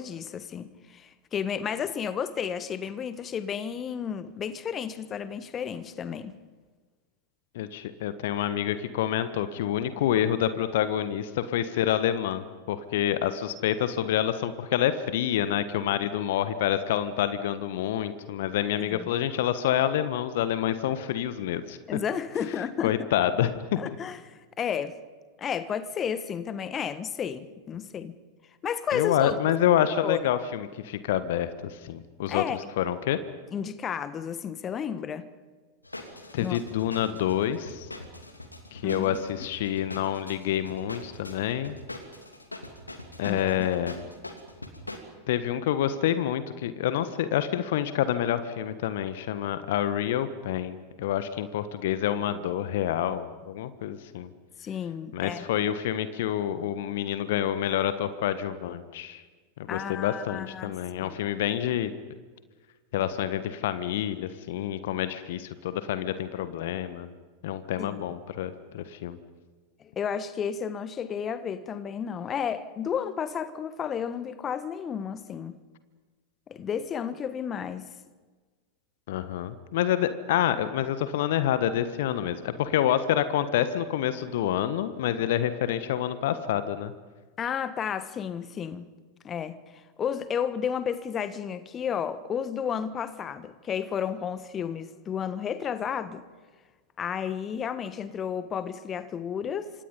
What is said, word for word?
disso, assim. Fiquei bem... Mas assim, eu gostei, achei bem bonito, achei bem, bem diferente, uma história bem diferente também. Eu, te- eu tenho uma amiga que comentou que o único erro da protagonista foi ser alemã, porque as suspeitas sobre ela são porque ela é fria, né? Que o marido morre e parece que ela não tá ligando muito. Mas aí minha amiga falou, gente, ela só é alemã, os alemães são frios mesmo. Exa- Coitada. É, é, pode ser, assim, também. É, não sei, não sei. Mas quais Eu, os a- outros mas eu que acho legal foram? filme que fica aberto assim. Os outros que É, foram o quê? indicados, assim, você lembra? Teve No... Duna dois, que eu Uhum, assisti e não liguei muito também. uhum. Teve um que eu gostei muito, que eu não sei, acho que ele foi indicado a melhor filme também, chama A Real Pain. Eu acho que em português é Uma Dor Real, alguma coisa assim. Sim, Mas é. foi o filme que o, o menino ganhou o melhor ator coadjuvante. Eu gostei bastante Ah, também. É um sim. filme bem de relações entre família, assim, e como é difícil, toda família tem problema. É um tema bom Sim. para para filme. Eu acho que esse eu não cheguei a ver também, não. É, do ano passado, como eu falei, eu não vi quase nenhum, assim. Desse ano que eu vi mais. Aham. Mas é de- Ah, mas eu tô falando errado, é desse ano mesmo. É porque o Oscar acontece no começo do ano, mas ele é referente ao ano passado, né? Ah, tá, sim, sim. É. Os, eu dei uma pesquisadinha aqui, ó, os do ano passado, que aí foram com os filmes do ano retrasado. Aí realmente entrou Pobres Criaturas.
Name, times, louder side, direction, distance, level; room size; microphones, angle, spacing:
voice 1, 0.0-6.3 18.8-19.1 21.9-23.0 23.8-25.0 25.4-28.2 28.6-29.4 30.0-30.4 32.3-32.6 33.5-35.3 36.4-36.7 38.8-39.2 43.2-43.4 54.6-55.7 59.7-60.7 61.0-61.2 67.8-68.0 69.8-75.6 76.5-77.9 87.4-88.9 89.2-89.6 90.0-96.2 97.0-99.7, left 7 dB, 25° left, 1.4 m, -32 dB
voice 2, 7.5-21.8 22.8-24.0 28.9-32.4 32.8-33.2 36.3-37.9 38.7-41.8 43.2-44.0 45.3-54.3 55.1-59.2 59.7-61.9 62.9-67.1 67.4-69.2 79.1-86.9, left 11 dB, 55° left, 1.4 m, -27 dB
sound 1, 35.8-45.0, left 2 dB, 85° left, 2.8 m, -42 dB
28.5 x 26.0 x 5.5 m
figure-of-eight pair, 90°, 0 cm